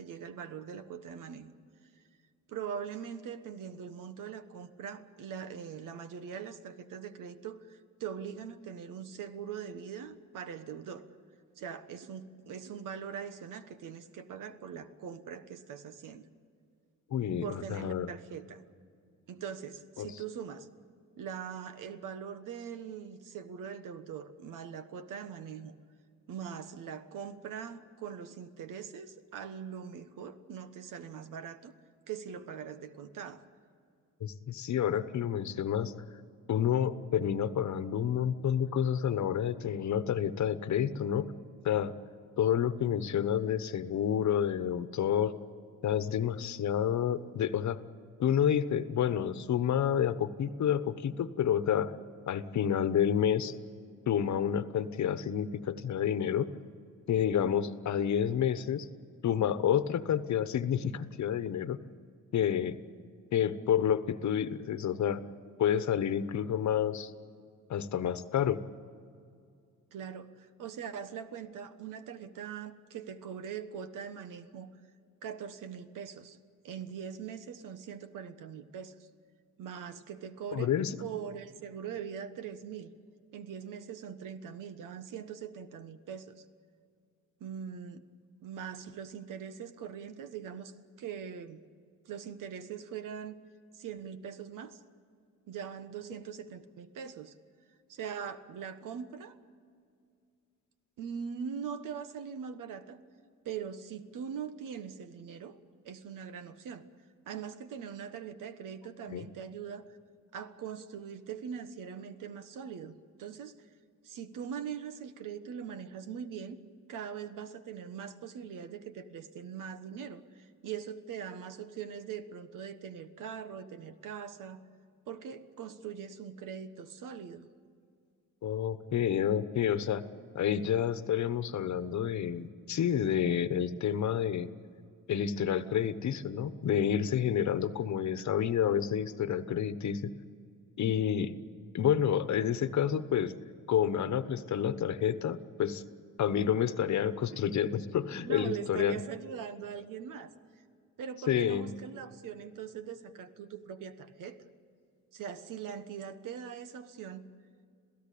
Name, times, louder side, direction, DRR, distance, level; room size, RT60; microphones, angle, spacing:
voice 1, 0.0-1.5 2.5-11.1 11.6-16.3 17.4-18.6 19.3-20.7 21.2-25.7 26.3-31.7 32.1-33.4 69.9-74.7 75.2-76.4 76.6-78.9 79.6-80.7 81.0-82.9 83.3-86.4 87.4-88.0 88.4-90.7 91.0-91.6 92.1-93.4 93.7-94.8 95.5-97.3 97.9-99.4 101.0-103.0 103.4-105.6 105.8-106.8 107.3-109.9 110.3-113.5 114.0-116.6 116.9-124.6 125.1-127.5 147.3-147.4 148.2-150.3 151.0-154.4 155.1-157.3, right 7 dB, 85° right, 11 dB, 1.3 m, -42 dB
voice 2, 17.1-18.1 20.0-20.1 34.2-35.9 36.5-41.2 41.6-41.9 42.4-45.3 45.8-47.8 48.2-51.9 52.3-53.5 54.1-56.5 57.1-58.9 59.2-61.8 62.3-62.8 63.3-65.2 65.6-67.1 67.7-68.6 80.5-81.0 109.1-109.3 128.4-130.0 130.3-134.5 135.1-140.1 140.8-141.4 141.7-143.3 143.7-145.8 146.2-149.0 151.3-151.7, left 9 dB, 65° left, 13 dB, 1.1 m, -29 dB
27.5 x 16.5 x 8.5 m, 2.3 s
cardioid pair, 90°, 31 cm